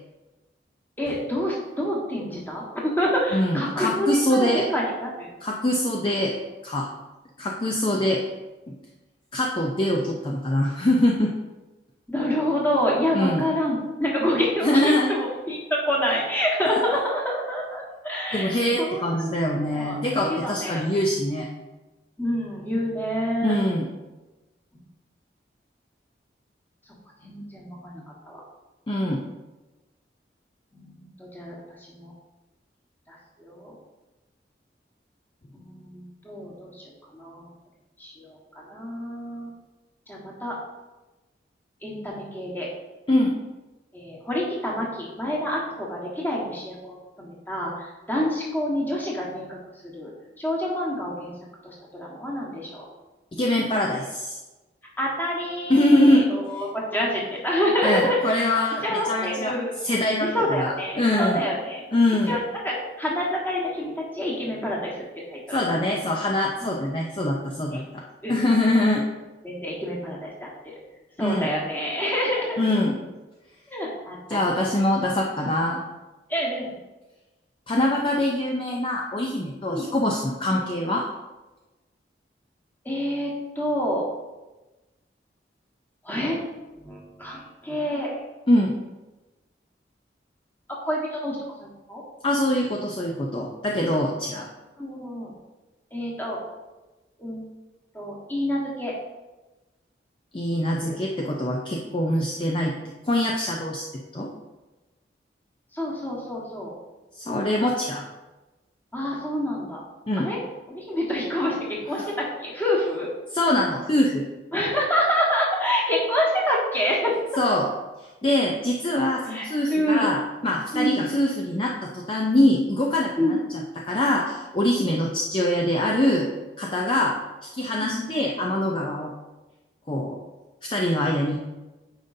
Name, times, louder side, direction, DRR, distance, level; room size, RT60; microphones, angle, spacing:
voice 1, 1.0-5.3 12.1-21.0 22.2-23.5 24.7-24.8 27.2-28.4 30.7-31.6 31.9-32.1 33.1-33.7 35.5-36.7 37.1-37.5 38.0-38.4 38.7-39.5 40.1-40.5 41.8-42.7 43.9-49.6 49.8-50.1 50.4-51.3 51.6-52.8 55.0-58.4 58.8-59.7 60.2-61.8 62.3-64.9 65.3-65.6 67.7-67.8 68.2-68.5 69.4-70.5 71.2-72.8 73.7-74.7 76.3-76.7 79.7-79.8 82.8-83.3 83.5-84.0 86.0-86.4 86.8-88.2 90.8-92.0 94.8-95.3 95.9-96.4 97.2-97.5 97.9-98.9 100.8-101.0 105.7-106.7 108.9-109.8 110.2-110.4 110.7-113.1 114.5-117.1 117.5-117.6 119.3-120.1 120.7-121.0 123.2-123.4 127.8-128.2, equal, 10° left, -4 dB, 1.3 m, -27 dB
voice 2, 3.3-4.7 5.4-6.4 6.6-6.9 7.4-8.2 8.7-8.8 9.3-11.3 13.1-13.4 14.6-15.1 16.7-16.8 18.3-21.5 23.4-23.9 28.9-29.2 43.1-43.4 53.3-54.4 55.7-56.3 57.8-61.4 61.9-62.4 65.5-68.0 68.3-69.0 71.2-71.5 72.6-73.0 74.3-75.8 77.7-81.0 88.5-88.7 92.2-94.5 100.3-102.7 103.0-103.8 104.1-104.3 107.2-108.0 110.1-110.3 112.0-112.1 113.3-114.2 117.4-117.7 118.2-123.6 123.9-126.2 126.6-127.1 127.5-129.1 129.9-130.2 130.6-131.4, left 1 dB, 30° left, -1 dB, 0.5 m, -23 dB
8.9 x 5.3 x 2.6 m, 1.1 s
head